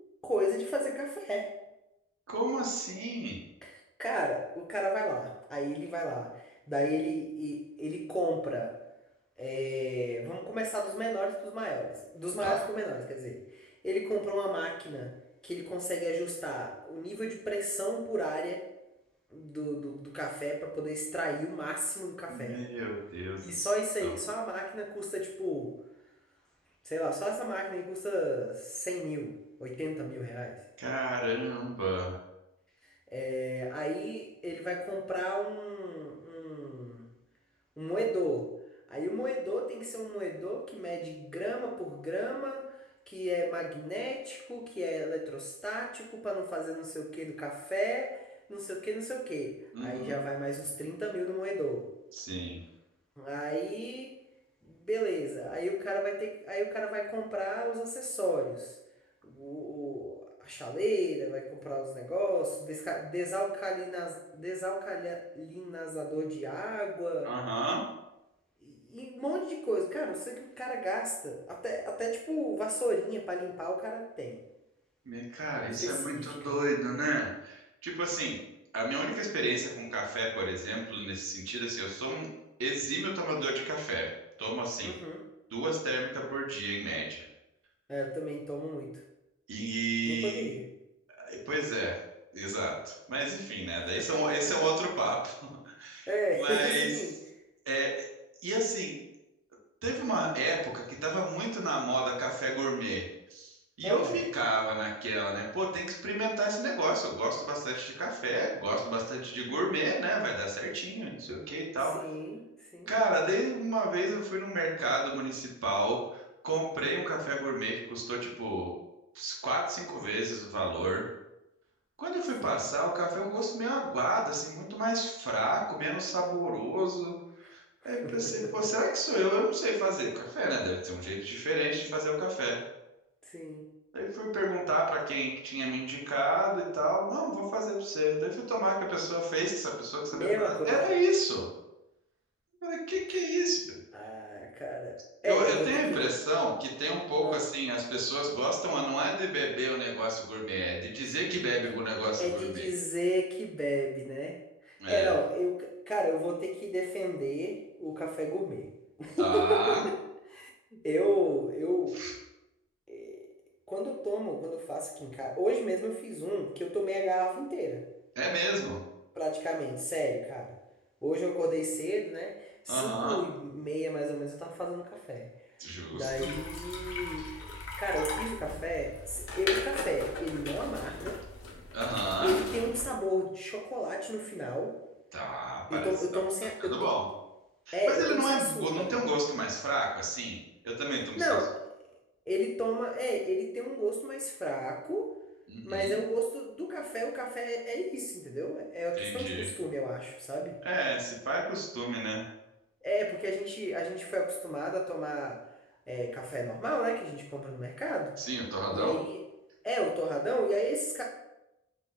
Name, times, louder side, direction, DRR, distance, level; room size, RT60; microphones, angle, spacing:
voice 1, 0.2-1.5 3.6-6.3 6.7-8.7 9.4-15.1 15.4-18.6 19.3-22.6 23.4-25.7 26.9-29.3 29.6-30.5 33.1-37.0 37.8-38.5 38.9-42.7 43.1-48.2 48.5-49.5 49.8-51.8 53.2-54.1 54.7-58.7 59.2-67.3 68.6-74.4 75.8-76.3 84.8-85.2 87.9-88.9 90.1-90.6 93.9-94.7 96.1-97.1 103.8-104.2 111.2-111.4 111.9-112.4 112.7-112.9 122.4-122.7 127.8-128.3 133.3-133.6 140.1-140.8 143.9-145.0 145.2-146.0 147.2-147.4 152.2-154.4 154.7-158.7 159.0-160.0 160.3-162.0 162.9-163.2 163.7-167.8 169.2-170.5 171.0-175.3 175.9-177.3 177.8-181.2 182.2-184.7 185.7-186.7 187.7-189.0 191.2-191.5 192.3-195.1 195.6-200.6 202.8-205.4 205.9-208.1 208.7-209.2 209.6-211.0, equal, 5° left, -1 dB, 0.3 m, -33 dB
voice 2, 2.3-3.4 12.4-12.6 22.3-23.7 24.0-24.1 30.8-32.2 49.7-50.2 52.1-52.6 67.2-67.8 75.1-78.4 78.7-82.3 82.6-84.1 84.4-85.0 85.5-87.3 89.5-90.6 91.2-92.0 92.3-96.1 96.4-96.9 97.7-97.9 98.4-99.0 99.8-103.1 103.3-112.0 112.9-118.7 119.1-121.1 122.0-127.1 127.4-132.6 133.9-141.5 142.6-143.6 145.2-152.7 154.8-155.1 159.2-159.9 161.9-162.1 168.2-168.8 172.7-173.2 175.6-176.3 181.7-182.4 185.1-185.9 186.6-187.0 187.7-191.4 195.5-196.0 199.0-199.5 200.6-202.2 208.2-209.0, right 2 dB, 85° right, 0 dB, 0.7 m, -31 dB
sound 1, 176.0-182.9, left 3 dB, 85° left, 0.6 m, -39 dB
2.6 x 2.2 x 3.9 m, 0.91 s
head